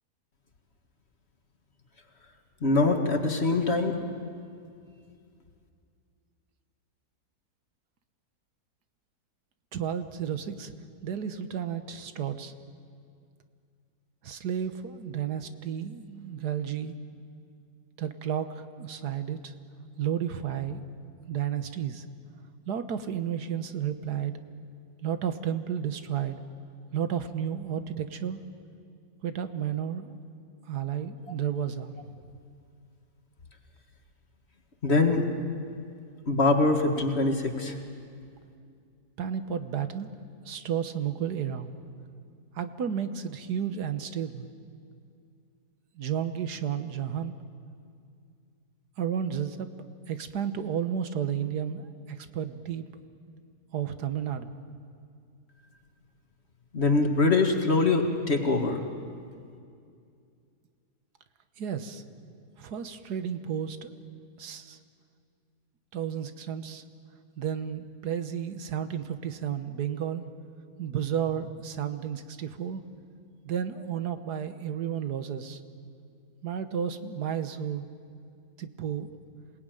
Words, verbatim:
Not at the same time. twelve oh six Delhi Sultanate starts. Slave dynasty Ghalji Tughlaq sided Lodi dynasties. Lot of invasions replied, lot of temple destroyed, lot of new architecture. Qutub Minor Ali Darwaza. Then Babur fifteen twenty-six. Panipat battle starts the Mughal era. Akbar makes it huge and stable. Jahangir Shah Jahan Aurangzeb expand to almost all the Indian expert deep of Tamil Nadu. Then the British slowly take over. Yes, first trading post s- one thousand six hundred, then Plazi seventeen fifty-seven Bengal, Buzar seventeen sixty-four, then Onak by everyone losses. Marathos, Mysore, Tipu,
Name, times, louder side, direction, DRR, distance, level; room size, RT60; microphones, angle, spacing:
voice 1, 2.6-4.0 34.8-35.2 36.3-37.8 56.7-58.8, left 3 dB, 40° left, 4 dB, 2.0 m, -23 dB
voice 2, 9.7-10.7 11.0-12.5 14.2-17.0 18.0-19.5 20.0-20.8 21.3-22.0 22.7-24.3 25.0-26.4 26.9-28.4 29.2-30.2 30.7-32.0 39.2-40.1 40.4-41.7 42.5-44.5 46.0-47.4 49.0-49.7 50.1-52.9 53.7-54.5 61.6-62.0 62.6-64.0 64.4-64.8 65.9-66.8 67.4-70.3 70.8-72.8 73.4-75.6 76.4-77.9 78.6-79.1, right 8 dB, 80° right, 9 dB, 1.7 m, -32 dB
27.5 x 19.0 x 9.1 m, 2.4 s
omnidirectional pair, 1.7 m